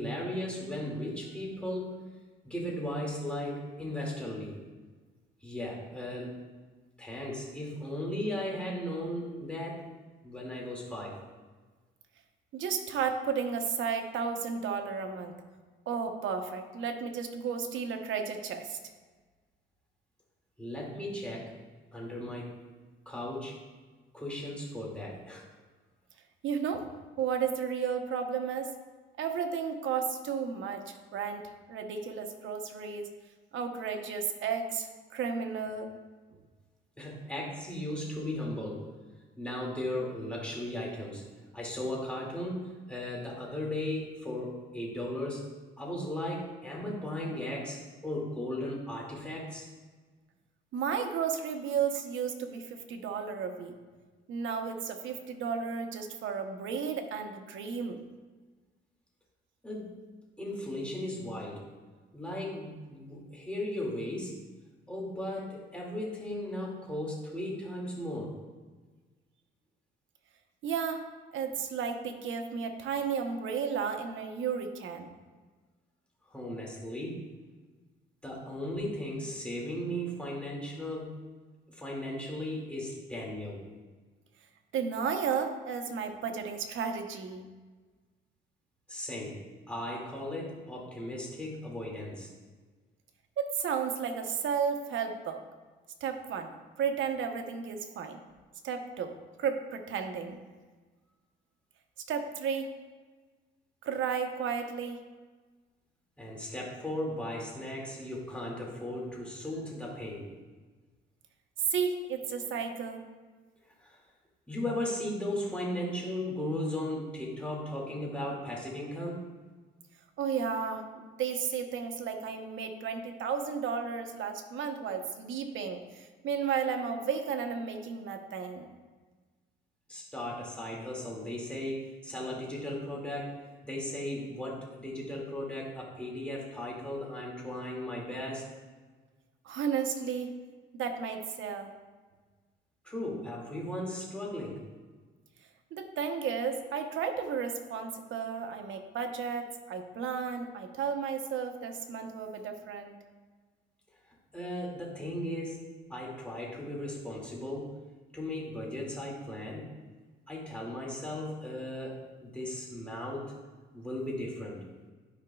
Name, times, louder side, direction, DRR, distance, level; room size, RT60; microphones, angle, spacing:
voice 1, 0.0-2.0 2.4-4.6 5.4-6.4 7.0-9.9 10.2-11.2 20.6-21.5 21.9-22.6 23.1-23.6 24.1-25.5 37.0-38.9 39.4-41.2 41.5-45.5 45.8-49.7 59.6-59.9 60.4-61.7 62.1-64.4 64.9-68.3 76.3-77.3 78.2-81.2 81.7-83.6 88.9-92.3 106.2-110.3 113.8-114.0 114.5-119.3 129.9-133.4 133.6-138.5 142.8-144.6 154.3-155.6 155.9-157.8 158.1-159.7 160.3-163.4 163.7-164.6, left 1 dB, 5° left, -3 dB, 2.2 m, -36 dB
voice 2, 12.5-15.3 15.9-18.8 26.4-26.9 27.2-28.7 29.2-33.1 33.5-35.9 50.7-53.7 54.3-58.0 70.6-71.1 71.3-75.1 84.7-87.4 93.4-95.4 96.0-98.2 98.6-100.4 102.1-102.7 103.8-105.0 111.7-113.0 120.2-128.7 139.4-140.3 140.7-141.7 145.7-153.0, right 6 dB, 75° right, 5 dB, 0.9 m, -33 dB
11.5 x 4.9 x 2.3 m, 1.4 s
cardioid pair, 90°, 20 cm